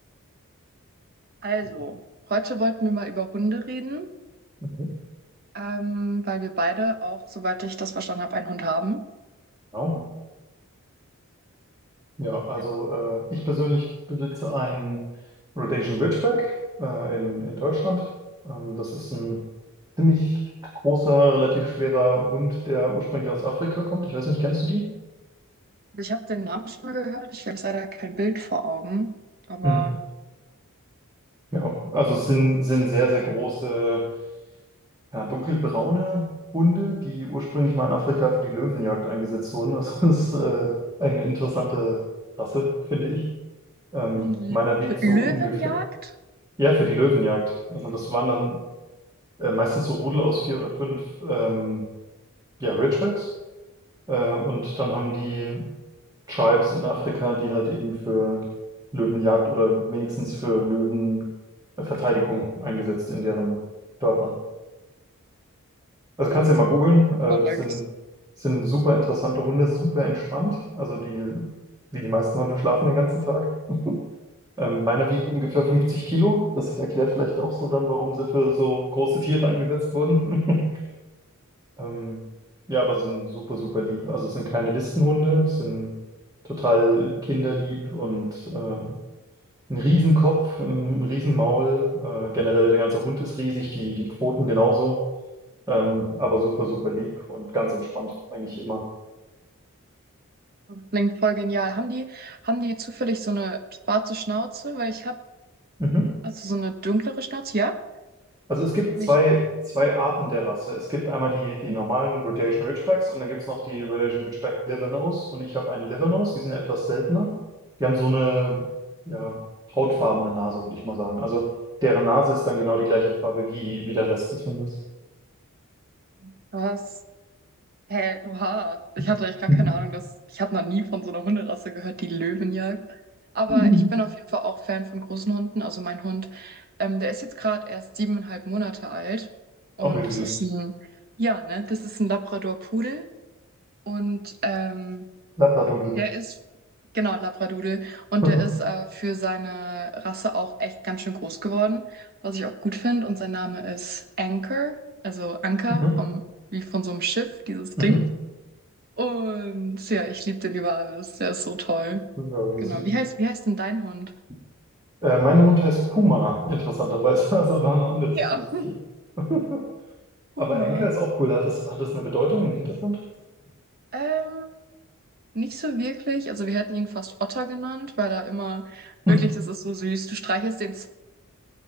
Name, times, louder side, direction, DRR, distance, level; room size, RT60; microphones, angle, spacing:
voice 1, 1.4-2.0 2.3-4.1 5.5-9.0 12.6-12.7 25.9-29.1 29.5-30.0 44.1-44.6 45.0-46.1 67.3-67.6 100.7-105.2 106.2-107.8 109.0-109.1 111.7-111.8 126.2-126.8 127.9-130.0 130.3-133.0 133.3-139.3 139.8-140.7 141.2-143.1 143.9-145.1 146.0-146.4 146.9-156.2 156.5-158.0 159.0-162.1 162.6-164.1 168.1-168.7 170.4-170.9 173.9-174.5 175.3-180.9, right 2 dB, 45° right, 7 dB, 1.2 m, -28 dB
voice 2, 9.7-10.0 12.2-15.0 15.6-16.5 16.8-18.1 18.4-19.4 20.0-20.4 20.8-24.9 29.6-29.9 31.5-34.0 35.1-42.0 42.4-43.3 43.9-45.7 46.6-47.4 47.7-48.6 49.4-51.8 52.6-53.3 54.1-55.7 56.3-58.5 58.9-61.3 61.8-63.6 64.0-64.3 66.2-67.8 68.4-71.5 71.9-74.0 74.6-80.7 81.8-82.2 82.7-86.0 86.4-89.0 89.7-95.0 95.7-98.8 105.8-106.1 108.5-117.3 117.8-118.6 119.1-119.4 119.7-121.5 121.8-124.8 129.5-129.8 133.5-133.9 139.8-140.3 145.4-146.0 148.2-148.5 155.8-155.9 157.8-158.0 162.2-162.9 165.0-168.4 168.6-168.7 169.2-169.7 170.4-173.0 179.1-179.2, equal, 15° right, -2 dB, 2.3 m, -23 dB
18.0 x 9.4 x 5.9 m, 1.1 s
head